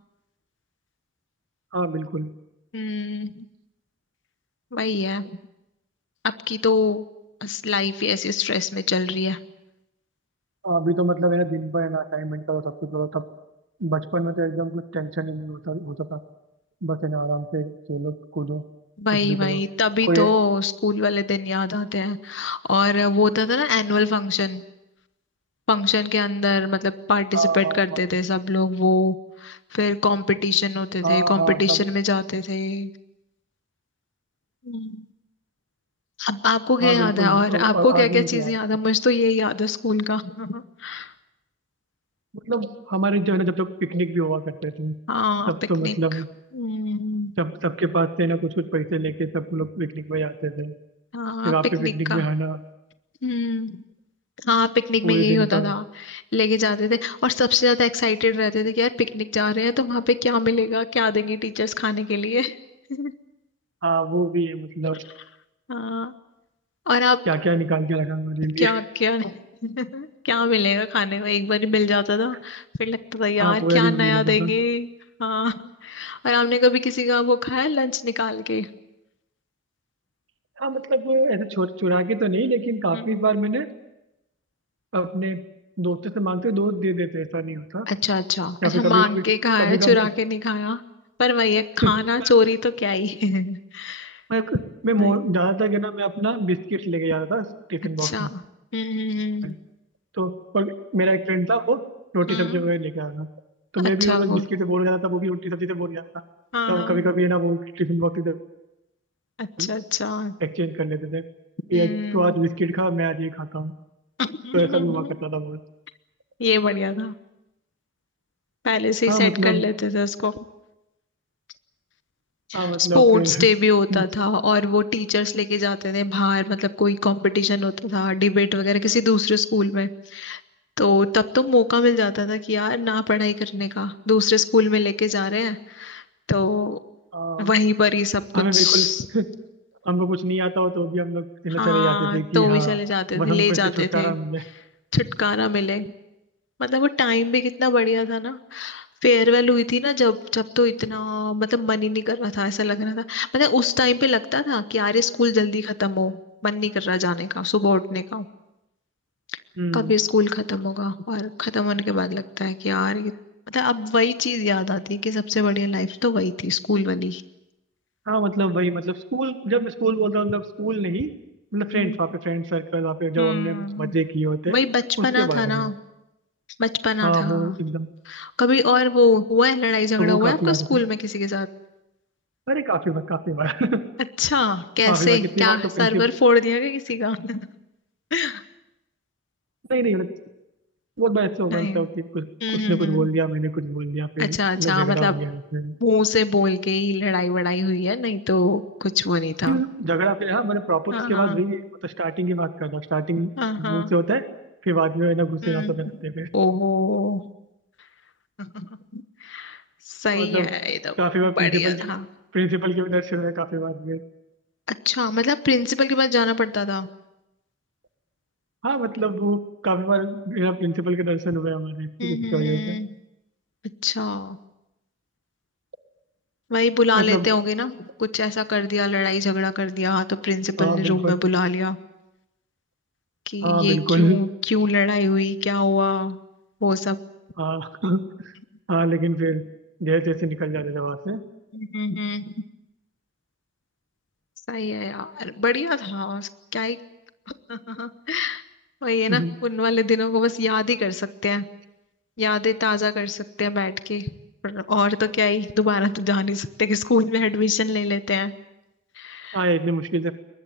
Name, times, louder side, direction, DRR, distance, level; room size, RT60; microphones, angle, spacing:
voice 1, 1.7-2.3 10.6-13.2 13.8-16.2 16.8-18.6 19.2-19.6 20.0-20.3 27.3-27.8 31.0-31.8 36.8-38.5 42.5-45.0 45.5-46.3 47.4-50.7 51.4-52.6 55.0-55.7 63.8-65.0 67.2-68.7 73.4-74.5 80.6-83.7 84.9-85.4 85.8-87.9 88.6-89.2 89.6-90.0 91.8-92.3 94.3-98.3 99.4-99.5 100.2-101.8 102.1-103.3 103.7-106.1 106.7-108.4 109.6-109.7 110.4-111.3 111.7-113.7 114.5-115.6 119.1-119.6 122.5-123.5 123.9-124.0 137.1-137.5 138.3-138.9 139.1-139.2 139.8-142.8 143.1-144.4 159.6-159.9 168.1-171.1 171.5-174.5 175.0-175.7 177.0-177.9 180.0-180.8 182.5-183.9 184.8-186.0 189.7-190.1 191.0-195.7 199.5-203.3 203.6-204.2 204.6-206.3 210.1-210.5 211.0-211.9 212.3-214.0 218.6-222.8 226.9-227.3 230.6-231.1 233.4-234.2 237.4-238.1 238.7-239.5 239.8-241.2 249.1-249.3 259.3-260.1, right 2 dB, 85° right, 10 dB, 1.3 m, -24 dB
voice 2, 2.7-3.5 4.7-5.4 6.2-7.0 7.4-9.4 19.0-24.6 25.7-29.2 29.4-32.9 34.6-35.1 36.2-41.1 45.1-45.5 45.8-46.0 46.5-47.3 51.1-51.5 51.8-52.3 53.2-53.8 54.4-62.6 62.9-63.1 65.7-66.1 66.9-67.2 68.6-74.9 75.2-78.7 82.9-83.2 87.9-90.8 91.2-94.2 94.9-95.2 98.0-98.4 98.7-99.6 102.3-102.6 104.0-104.4 106.5-107.1 109.4-110.3 111.7-112.3 114.2-115.1 116.4-117.1 118.6-120.3 122.5-130.4 130.8-136.0 136.3-136.8 137.4-139.0 141.6-144.1 144.9-145.9 146.6-156.2 156.4-158.3 159.7-163.1 163.5-167.2 171.7-172.0 173.2-173.9 174.5-175.7 176.6-177.6 178.1-181.5 184.2-187.5 188.1-188.4 191.5-191.8 192.4-193.1 194.2-195.2 195.8-199.6 200.9-201.4 203.4-203.9 205.4-205.8 206.3-207.3 208.4-209.6 209.9-210.9 211.4-212.0 214.7-216.9 222.0-222.9 223.8-224.4 226.5-231.8 233.3-236.2 236.6-237.0 241.5-242.3 244.5-246.8 247.5-248.4 248.8-251.4 252.2-254.1 254.4-258.3 259.0-259.4, left 4 dB, 75° left, 13 dB, 1.0 m, -22 dB
22.5 x 20.5 x 9.3 m, 0.89 s
head